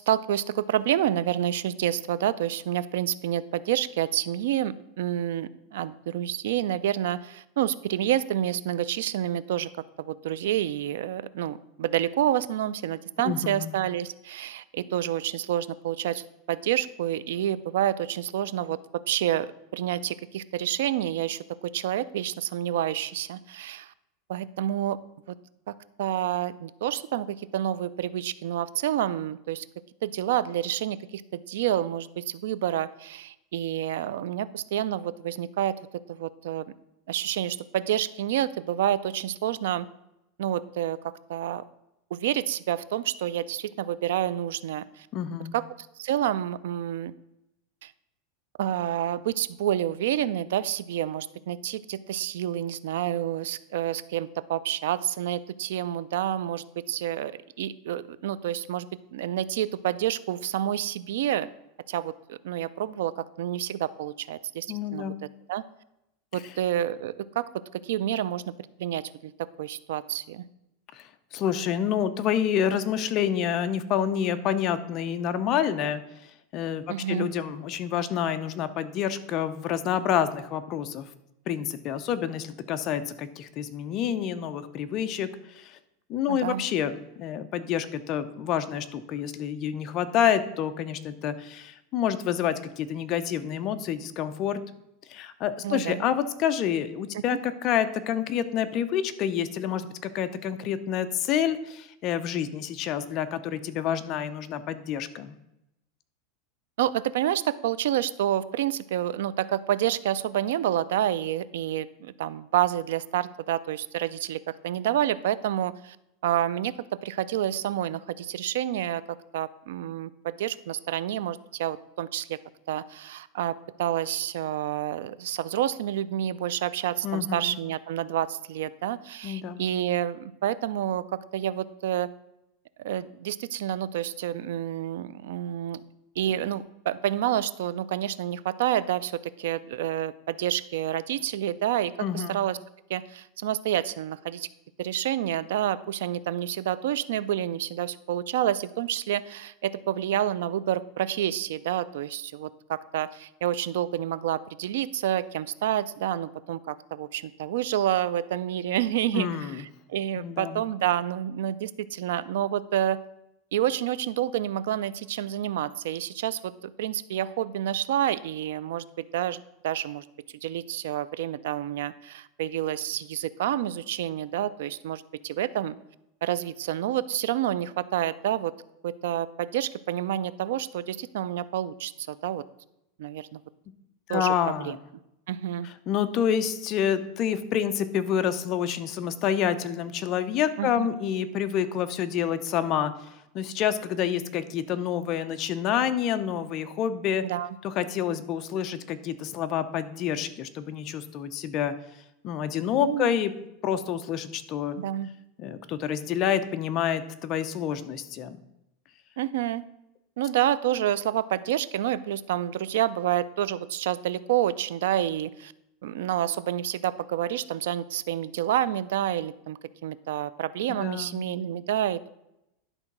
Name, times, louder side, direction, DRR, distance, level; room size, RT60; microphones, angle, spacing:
voice 1, 0.1-9.7 10.0-23.9 24.3-25.0 25.3-25.4 25.7-29.6 30.0-35.8 36.1-36.7 37.1-39.9 40.4-41.6 42.1-45.1 45.5-47.1 47.8-47.9 48.6-58.9 59.1-61.5 61.9-65.1 65.5-65.6 66.3-67.5 67.8-68.4 68.8-69.3 69.6-70.4 76.9-77.3 86.3-86.6 95.6-96.0 97.1-97.4 106.8-116.0 116.2-116.7 117.0-122.4 122.7-132.1 132.8-135.8 136.2-142.6 142.9-144.5 144.8-163.0 163.5-170.0 170.4-175.8 176.2-178.5 178.8-182.4 183.0-183.4 184.1-184.3 184.6-184.8 185.3-185.7 190.6-190.9 197.2-197.5 202.8-203.1 204.8-205.1 209.2-209.6 210.2-215.5 215.8-222.1, right 12 dB, 80° right, 18 dB, 0.4 m, -28 dB
voice 2, 13.2-13.7 45.1-45.5 64.7-65.2 70.9-71.0 71.3-76.0 76.5-81.1 81.5-85.3 85.6-85.8 86.1-94.6 95.1-105.3 127.0-127.6 129.2-129.6 142.0-142.4 159.1-159.6 160.2-160.6 184.1-184.8 185.9-192.9 193.3-197.2 197.6-201.7 202.2-203.3 203.6-204.8 205.4-208.4 220.8-221.3, left 9 dB, 35° left, 10 dB, 0.5 m, -28 dB
11.0 x 3.9 x 5.9 m, 0.87 s
supercardioid pair, 160°, 0 cm